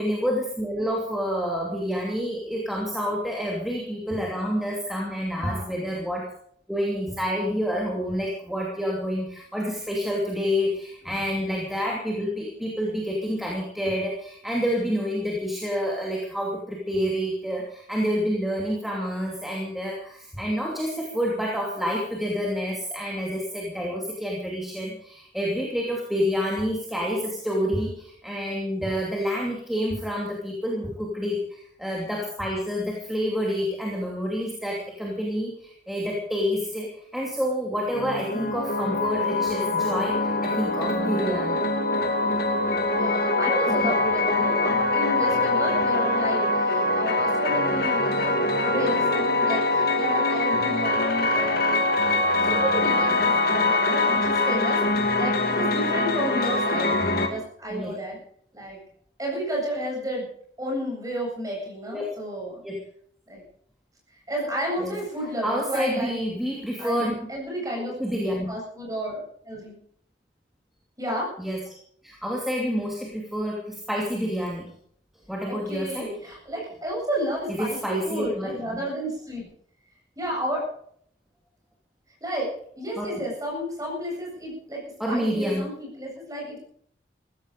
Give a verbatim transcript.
Whenever the smell of uh, biryani it comes out, every people around us come and ask whether what's going inside your home, like what you're going, what's special today, and like that people be, people be getting connected, and they will be knowing the dish, uh, like how to prepare it, uh, and they will be learning from us, and uh, and not just the food but of life togetherness, and as I said, diversity and tradition. Every plate of biryani carries a story, and uh, the land it came from, the people who cooked it, uh, the spices that flavored it, and the memories that accompany uh, the taste. And so, whatever I think of comfort, riches, joy, I think of biryani. Yeah, I also love biryani. You know, in West Bengal, there are like uh, so many uh, ways. Like there are like biryani and so many biryanis, uh, which is famous. Like it is different from your side because I know Yes, that like every culture has their own way of making, no? yes, So yes. like as I am also a Yes. food lover, so I Outside, we like we I prefer like every kind of food, biryani. fast food or healthy. Yeah. Yes. Our side we mostly prefer spicy biryani. What about your side? Okay. Like I also love Is it spicy spicy food, like or rather than sweet. Yeah, our like yes, yes, or, yes. Some some places it like or spicy, medium? some places like it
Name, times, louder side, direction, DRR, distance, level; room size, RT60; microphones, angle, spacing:
voice 1, 0.0-6.3 6.7-41.6 43.8-43.9 57.7-57.9 61.9-62.0 62.6-62.8 64.8-64.9 65.4-67.1 67.7-68.5 71.4-71.6 72.0-74.7 75.3-76.1 77.5-78.6 83.0-83.1 85.0-85.7, equal, ahead, -2 dB, 2.7 m, -28 dB
voice 2, 5.4-5.7 42.9-51.9 52.5-58.2 58.5-58.8 59.2-60.3 60.6-62.6 63.3-63.4 64.3-66.1 66.8-69.8 71.0-71.3 75.5-79.5 80.2-80.7 82.2-82.5 82.8-86.6, equal, 20° right, -2 dB, 7.9 m, -32 dB
sound 1, 37.9-57.3, left 2 dB, 55° left, 2.3 m, -23 dB
15.5 x 15.0 x 5.2 m, 0.64 s
head